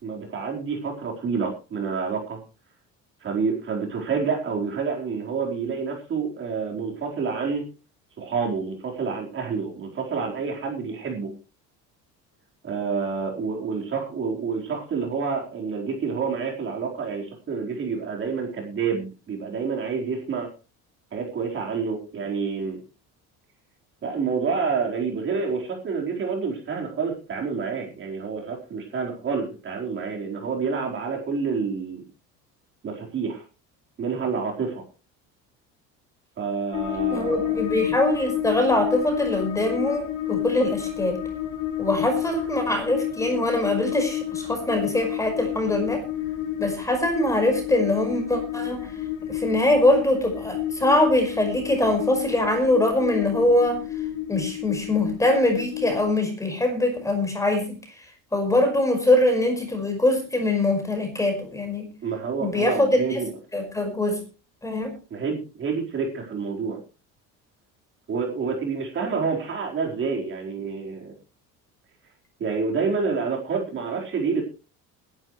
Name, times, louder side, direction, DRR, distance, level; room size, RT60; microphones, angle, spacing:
voice 1, 0.0-2.4 3.2-7.6 8.2-11.3 12.6-20.5 21.1-22.8 24.0-32.0 32.8-33.4 34.0-34.8 36.4-37.6 62.0-63.3 65.1-66.8 68.1-71.1 72.4-74.4, right 5 dB, 40° right, 0 dB, 4.4 m, -28 dB
sound 1, 36.7-56.1, left 12 dB, 75° left, 3.8 m, -30 dB
voice 2, 37.1-41.2 41.8-46.0 46.6-48.9 49.3-53.8 54.3-57.8 58.3-61.9 62.4-63.2 63.5-64.2 64.6-64.9, left 1 dB, 10° left, 5 dB, 5.3 m, -23 dB
21.0 x 11.0 x 3.2 m, 0.34 s
cardioid pair, 150°, 32 cm